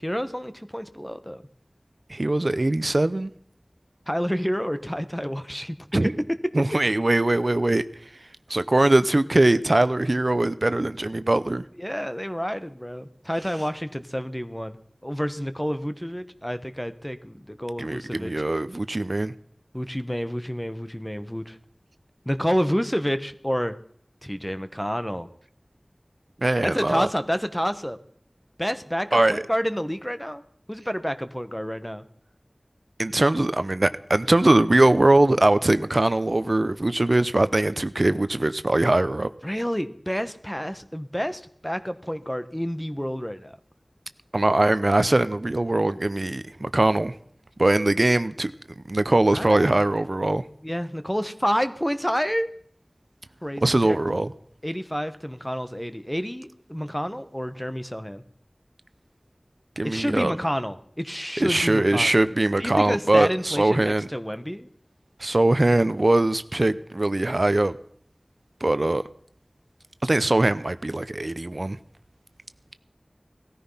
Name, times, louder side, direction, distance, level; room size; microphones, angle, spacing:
voice 1, 0.0-1.4 4.1-5.8 11.8-14.8 15.0-18.3 19.7-21.6 22.2-23.8 24.2-25.3 26.6-28.0 28.6-30.4 30.7-32.0 39.4-43.6 49.3-49.7 50.6-52.5 53.4-54.0 54.6-58.2 59.8-62.1 62.6-64.7, equal, 10° left, 1.3 m, -29 dB
voice 2, 2.1-3.3 5.9-6.1 6.5-7.8 8.5-11.6 17.8-19.3 26.4-27.1 29.1-29.4 33.0-39.3 44.3-47.1 47.6-48.5 48.9-50.4 53.6-54.3 59.8-60.3 61.4-64.1 65.2-67.8 68.6-69.0 70.0-71.8, right 2 dB, 60° right, 0.7 m, -21 dB
18.0 x 14.0 x 5.7 m
wide cardioid pair, 45°, 0 cm